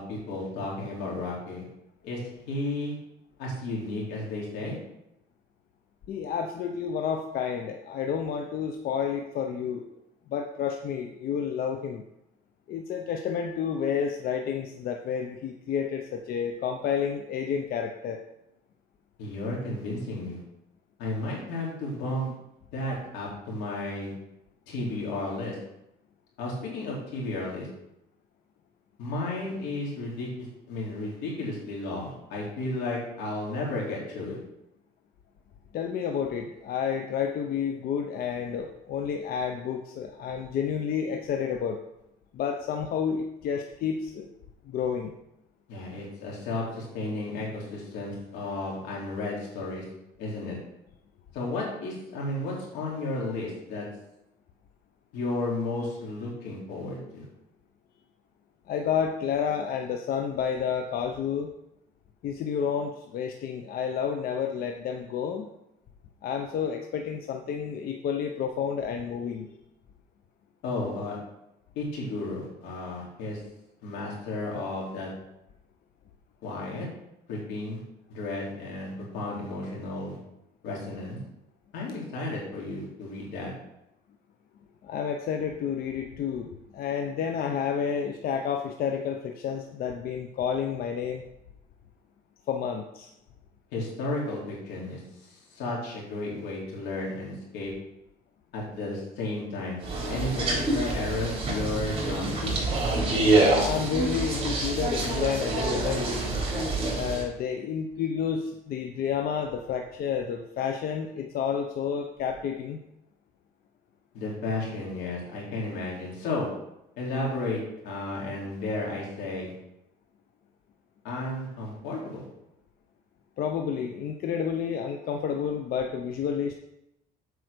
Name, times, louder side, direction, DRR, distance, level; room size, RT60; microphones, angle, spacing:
voice 1, 0.0-1.6 2.0-2.2 2.5-2.9 3.4-4.8 19.2-20.4 21.0-22.3 22.7-24.1 24.7-25.6 26.4-27.7 29.0-30.3 30.7-34.4 45.7-49.8 50.2-50.6 51.3-53.9 55.1-57.3 70.6-71.2 71.8-73.4 73.8-75.1 76.4-76.9 77.3-77.8 78.1-80.2 80.6-81.2 81.7-83.5 93.7-97.7 98.5-99.8 100.1-102.6 114.1-116.5 117.0-119.5 121.0-122.3, left 2 dB, 90° left, -4 dB, 3.4 m, -33 dB
voice 2, 6.1-9.8 10.3-12.0 12.7-18.2 35.7-41.8 42.3-44.3 44.7-45.1 58.7-61.5 62.2-65.5 66.2-69.5 84.8-91.2 92.5-93.1 103.6-106.0 106.9-112.8 123.4-126.5, left 7 dB, 60° left, 4 dB, 0.7 m, -30 dB
sound 1, 99.8-107.2, right 2 dB, 35° right, 3.2 m, -26 dB
7.9 x 4.9 x 6.7 m, 0.85 s
cardioid pair, 110°, 17 cm